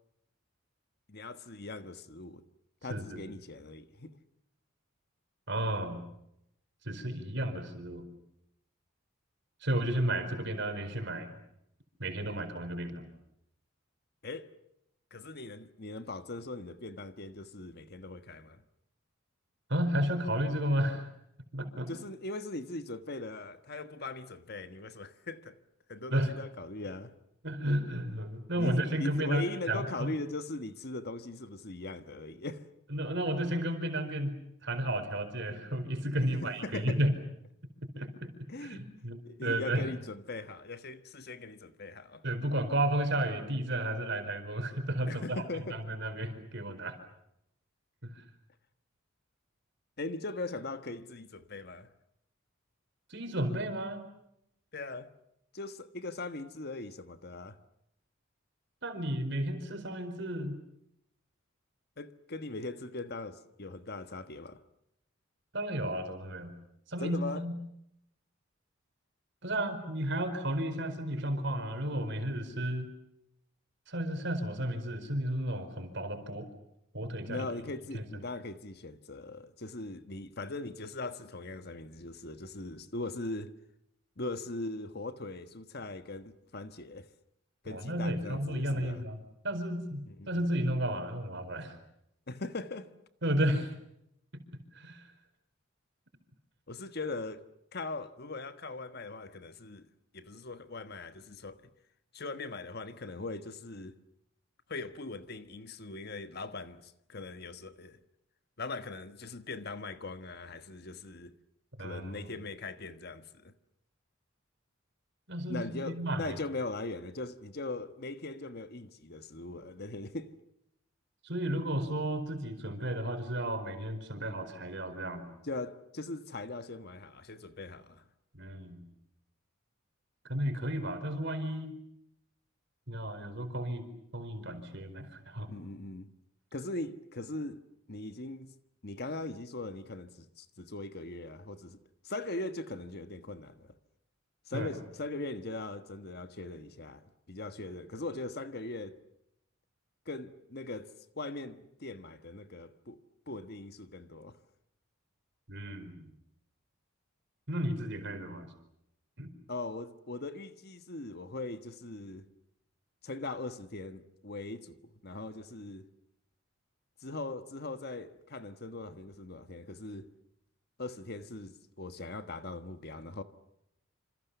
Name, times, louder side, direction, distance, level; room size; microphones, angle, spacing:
voice 1, 1.1-2.4 2.8-4.2 14.2-14.5 15.1-18.6 21.9-25.6 25.9-27.1 28.6-32.7 36.6-37.0 38.5-38.8 39.2-42.2 45.1-45.8 50.0-51.9 54.7-55.1 55.5-57.6 62.0-64.6 67.0-67.4 77.3-83.6 84.2-87.1 87.6-89.0 90.1-90.5 92.3-92.9 96.7-99.9 100.1-101.7 102.1-104.0 104.7-108.0 108.6-111.4 111.8-113.5 115.5-120.4 125.4-128.0 135.5-136.1 136.5-137.6 137.9-138.5 138.8-141.8 142.0-143.8 144.5-149.0 150.0-154.4 159.5-162.3 163.0-165.9 167.0-170.1 170.8-173.2, left 2 dB, 50° left, 1.4 m, -40 dB
voice 2, 2.9-3.3 5.5-6.0 6.8-8.1 9.6-11.3 12.0-13.1 19.7-21.1 21.5-21.9 26.1-26.3 27.4-30.1 32.9-34.4 34.6-37.1 37.9-38.3 38.6-39.9 42.2-45.4 45.7-47.0 48.0-48.2 53.1-54.0 58.8-60.6 65.5-66.5 66.9-67.5 69.4-72.9 73.9-76.5 76.9-77.5 77.9-78.0 87.7-89.2 89.4-91.8 93.2-93.7 94.3-94.4 94.7-95.1 111.8-112.3 115.3-116.4 121.2-125.3 128.3-128.8 130.3-131.7 132.9-133.9 134.1-135.5 144.5-144.7 155.5-156.1 157.5-158.5 159.2-159.3, right 1 dB, 60° right, 4.7 m, -33 dB
27.5 x 27.0 x 6.9 m
head